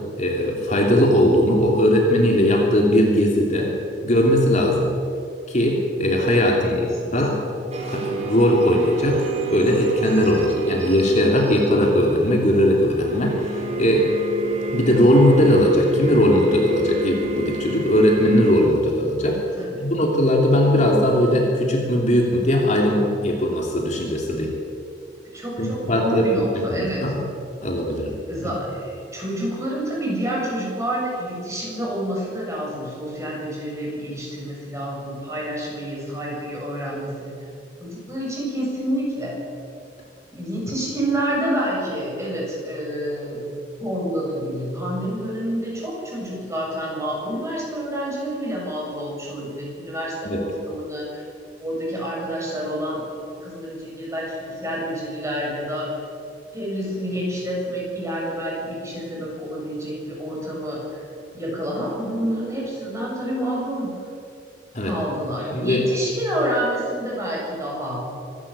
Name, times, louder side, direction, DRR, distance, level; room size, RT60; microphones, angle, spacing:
voice 1, 0.2-3.7 4.0-4.9 5.5-7.5 7.9-14.1 14.7-19.4 19.8-24.5 25.6-27.2 27.6-28.1 28.4-28.5 50.2-50.4 64.7-65.0 65.5-65.9, equal, 45° left, 0 dB, 3.0 m, -19 dB
sound 1, 7.7-18.7, right 3 dB, 40° right, 3.8 m, -29 dB
voice 2, 25.3-27.2 28.3-37.5 37.8-39.4 40.3-43.5 43.8-51.3 51.6-53.1 53.4-55.9 56.5-61.1 61.3-64.0 64.8-68.0, equal, 15° right, -3 dB, 7.4 m, -28 dB
25.0 x 12.0 x 8.8 m, 2.4 s
head